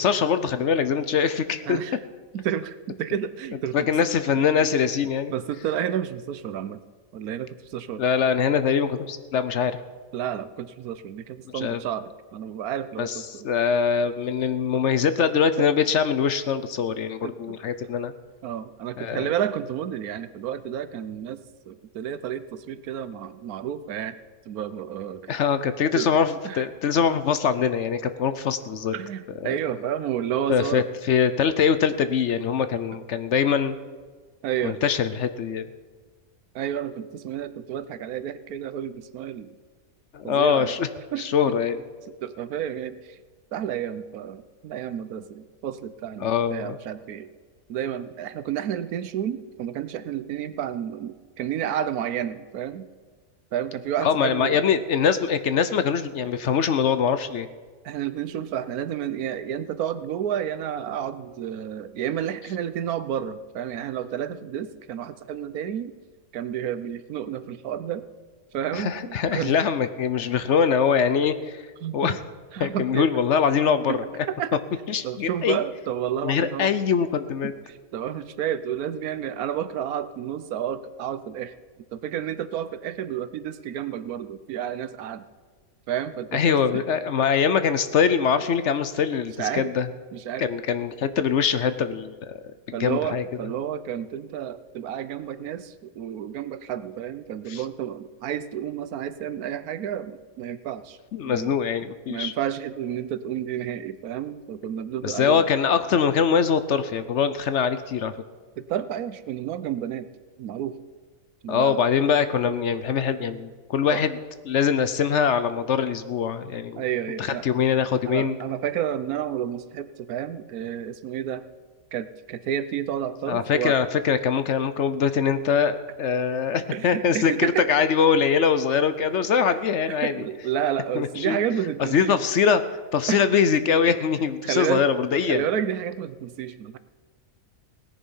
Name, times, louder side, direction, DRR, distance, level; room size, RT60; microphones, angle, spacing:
voice 1, 0.0-1.8 3.7-5.3 8.0-9.8 11.5-11.8 13.0-13.2 13.4-18.1 19.0-19.3 25.3-28.9 29.4-29.5 30.5-33.8 34.6-35.6 40.1-40.9 41.2-41.8 46.2-46.8 54.0-57.5 68.7-71.6 71.9-72.2 72.6-74.2 74.9-75.6 76.2-77.5 86.3-89.9 90.4-92.4 92.7-93.2 97.5-97.6 101.1-102.3 105.0-108.1 111.5-114.2 114.5-116.8 117.2-118.4 123.3-130.3 131.0-131.4 131.8-132.6 132.9-135.4, left 7 dB, 60° left, 12 dB, 0.9 m, -23 dB
voice 2, 1.6-2.0 2.3-4.1 4.3-4.4 5.3-6.8 7.1-8.0 10.1-13.5 15.6-15.7 17.2-17.6 18.4-21.4 21.7-24.2 24.5-25.3 25.9-26.7 28.9-30.9 32.9-33.0 34.4-34.8 36.5-39.5 40.2-40.8 41.1-41.5 42.1-43.2 43.5-47.3 47.7-52.9 53.5-54.6 57.8-65.9 66.3-68.1 68.5-69.6 71.8-72.2 72.5-73.2 73.9-76.7 77.4-81.5 81.9-85.3 85.9-86.9 88.4-88.5 89.0-89.1 89.3-89.7 90.1-90.6 92.7-101.0 101.2-101.5 102.1-105.5 108.6-110.1 110.4-110.8 111.4-111.8 113.9-114.0 116.8-117.5 118.1-121.4 121.9-123.8 126.7-127.7 129.9-132.2 133.1-133.2 134.1-136.8, right 9 dB, 85° right, 13 dB, 1.2 m, -31 dB
17.5 x 10.0 x 5.5 m, 1.4 s
omnidirectional pair, 1.5 m